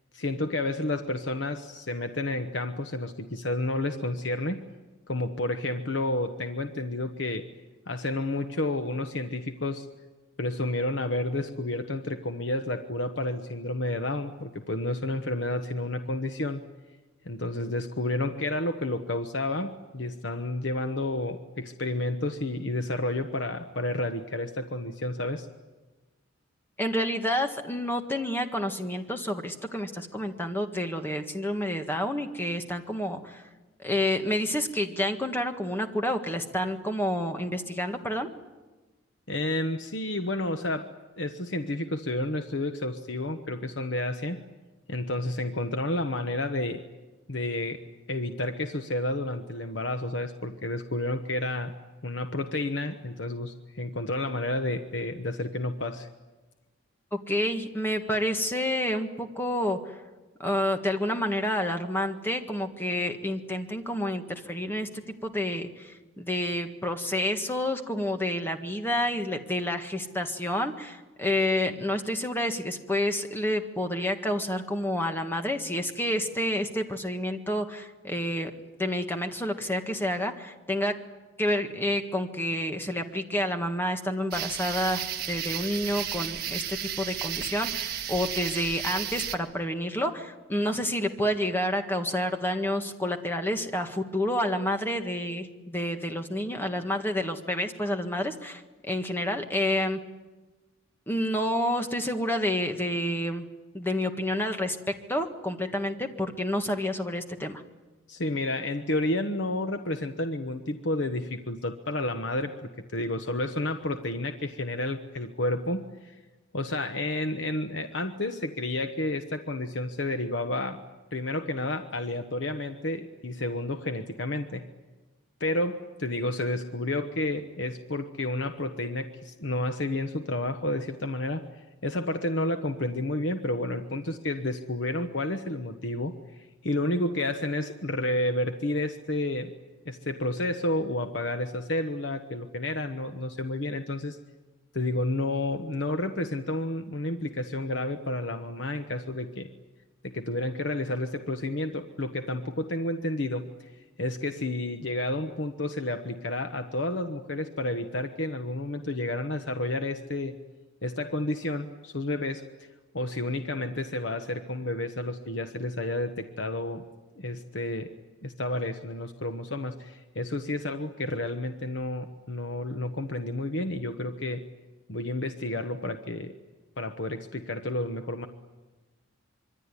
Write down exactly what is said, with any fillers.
Siento que a veces las personas se meten en campos en los que quizás no les concierne, como por ejemplo, tengo entendido que hace no mucho unos científicos presumieron haber descubierto, entre comillas, la cura para el síndrome de Down, porque pues no es una enfermedad, sino una condición. Entonces descubrieron qué era lo que lo causaba y están llevando experimentos y, y desarrollo para, para erradicar esta condición, ¿sabes? En realidad no tenía conocimiento sobre esto que me estás comentando de lo del síndrome de Down y que están como, eh, me dices que ya encontraron como una cura o que la están como investigando, perdón. Em, sí, bueno, o sea, estos científicos tuvieron un estudio exhaustivo, creo que son de Asia, entonces encontraron la manera de, de evitar que suceda durante el embarazo, ¿sabes? Porque descubrieron que era una proteína, entonces bus- encontraron la manera de, de de hacer que no pase. Ok, me parece un poco ah, de alguna manera alarmante como que intenten como interferir en este tipo de, de procesos como de la vida y de de la gestación. Eh, no estoy segura de si después le podría causar como a la madre, si es que este, este procedimiento eh, de medicamentos o lo que sea que se haga tenga que ver eh, con que se le aplique a la mamá estando embarazada de, de un niño con este tipo de condición o desde antes para prevenirlo. No sé si le pueda llegar a causar daños colaterales a futuro a la madre de, de, de los niños, a las madres de los bebés, pues a las madres en general. Eh, no estoy segura de, de, de mi opinión al respecto completamente porque no sabía sobre este tema. Sí, mira, en teoría no representa ningún tipo de dificultad para la madre porque te digo, solo es una proteína que genera el, el cuerpo. O sea, en, en- eh, antes se creía que esta condición se derivaba, primero que nada, aleatoriamente y segundo, genéticamente. Pero te digo, se descubrió que es porque una proteína que no hace bien su trabajo de cierta manera. Esa parte no la comprendí muy bien, pero bueno, el punto es que descubrieron cuál es el motivo y lo único que hacen es revertir este, este proceso o apagar esa célula que lo genera, no, no sé muy bien. Entonces, te digo, no, no representa un- una implicación grave para la mamá en caso de que, de que tuvieran que realizarle este procedimiento. Lo que tampoco tengo entendido es que si llegado a un punto se le aplicará a todas las mujeres para evitar que en algún momento llegaran a desarrollar este, esta condición, sus bebés, o si únicamente se va a hacer con bebés a los que ya se les haya detectado este, esta variación en los cromosomas. Eso sí es algo que realmente no, no, no comprendí muy bien y yo creo que voy a investigarlo para que, para poder explicártelo de mejor manera.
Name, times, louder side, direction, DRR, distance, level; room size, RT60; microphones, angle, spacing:
voice 1, 0.1-4.6 5.1-7.5 7.9-9.9 10.4-16.6 17.2-25.5 39.3-40.9 41.2-44.4 44.9-46.8 47.3-47.8 48.1-51.7 52.0-56.1 108.1-116.1 116.5-120.8 121.1-124.6 125.4-139.5 139.8-144.2 144.7-149.5 150.0-153.7 154.0-160.3 160.8-162.5 162.9-166.8 167.2-167.9 168.2-174.4 174.9-176.3 176.8-178.3, left 2 dB, 60° left, 7 dB, 1.1 m, -30 dB
voice 2, 26.8-33.4 33.8-38.3 57.1-60.0 60.4-64.9 65.2-78.5 78.8-80.9 81.4-100.0 101.1-103.5 103.7-107.6, left 1 dB, 10° left, 5 dB, 1.7 m, -29 dB
sound 1, 84.3-89.3, right 9 dB, 45° right, 1.7 m, -33 dB
26.0 x 23.5 x 9.8 m, 1.2 s
head